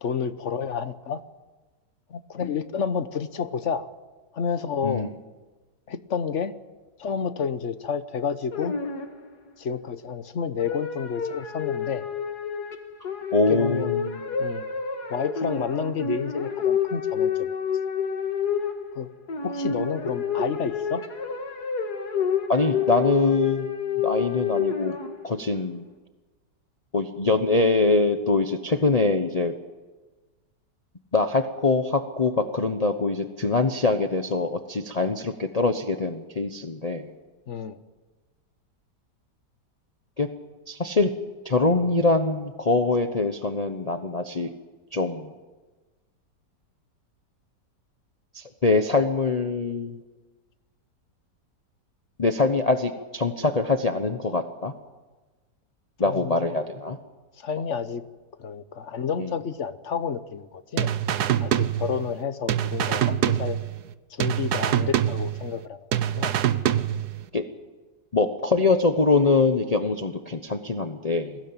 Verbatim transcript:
돈을 벌어야 하니까 어, 그래 일단 한번 부딪혀 보자 하면서 음, 했던 게 처음부터 이제 잘 돼가지고 지금까지 한 스물네 권 정도의 책을 썼는데 어떻게 보면 오, 음, 와이프랑 만난 게 내 인생의 가장 큰 전환점이었지. 그 혹시 너는 그럼 아이가 있어? 아니, 나는 아이는 아니고, 거진, 뭐, 연애도 이제 최근에 이제, 나 할 거 하고 막 그런다고 이제 등한시하게 돼서 어찌 자연스럽게 떨어지게 된 케이스인데, 음, 이게 사실 결혼이란 거에 대해서는 나는 아직 좀 내 삶을, 내 삶이 아직 정착을 하지 않은 것 같다? 라고 말을 음, 해야 되나? 삶이 아직 그러니까 음, 안정적이지 않다고 느끼는 거지. 아직 결혼을 해서 누군가와 함께 살 준비가 안 됐다고 생각을 하는 거구나. 이게 뭐 커리어적으로는 이게 어느 정도 괜찮긴 한데,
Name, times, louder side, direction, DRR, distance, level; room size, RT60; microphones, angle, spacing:
voice 1, 0.0-1.2 2.1-3.9 4.3-5.1 5.9-6.5 7.0-8.8 9.6-12.0 13.5-14.0 14.4-14.7 15.1-17.5 18.9-19.1 19.4-21.0 37.5-37.8 56.1-56.3 57.4-58.0 58.4-60.9 61.4-63.6 64.1-66.3, left 6 dB, 50° left, 12 dB, 1.2 m, -30 dB
sound 1, 8.5-9.5 10.6-25.4, left 6 dB, 65° left, 2.3 m, -29 dB
voice 2, 13.3-14.2 22.5-25.0 25.2-25.8 26.9-29.5 31.1-37.1 40.2-40.3 40.7-41.1 41.4-44.5 44.9-45.3 48.3-50.0 52.2-54.7 56.0-57.0 59.2-59.3 67.3-67.4 68.1-71.4, left 3 dB, 30° left, 7 dB, 0.8 m, -23 dB
sound 2, 60.8-62.2 62.5-63.9 64.2-65.6 65.9-67.2, right 10 dB, 70° right, 1.3 m, -25 dB
21.5 x 16.5 x 8.9 m, 1.3 s
omnidirectional pair, 1.9 m